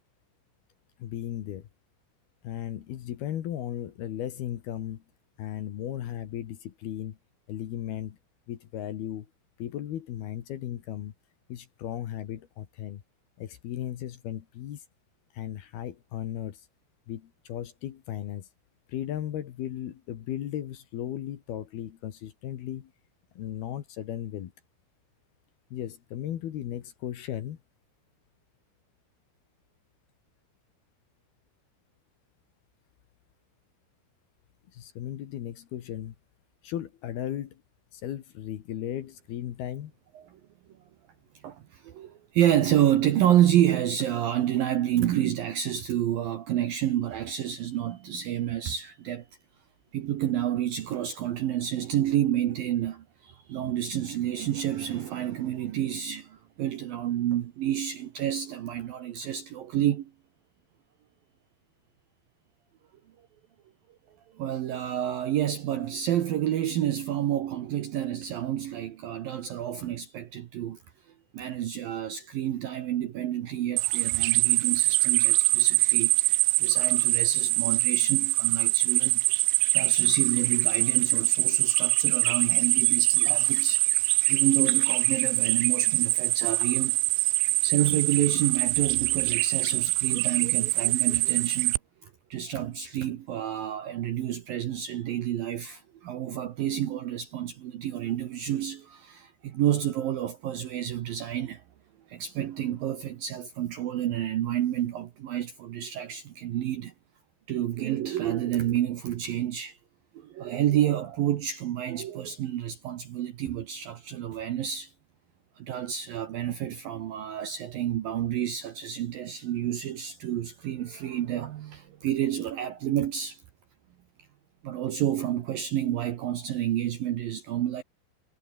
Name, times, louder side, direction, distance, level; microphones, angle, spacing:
voice 1, 1.0-1.7 2.4-5.0 5.4-7.2 7.5-8.2 8.5-9.3 9.6-11.1 11.5-13.0 13.4-14.8 15.3-16.6 17.1-18.5 18.9-22.9 23.3-24.5 25.7-27.6 34.7-36.2 36.6-37.6 37.9-39.9, left 11 dB, 60° left, 3.1 m, -36 dB
voice 2, 41.4-49.3 49.9-60.1 64.3-70.8 71.3-79.2 79.7-83.9 84.3-87.0 87.6-91.7 92.0-101.6 102.1-106.9 107.5-109.8 110.1-114.9 115.6-123.4 124.6-127.8, right 11 dB, 70° right, 2.3 m, -29 dB
Ghana Jungle Cacao Plantage, 73.8-91.8, right 24 dB, 85° right, 3.2 m, -24 dB
omnidirectional pair, 5.7 m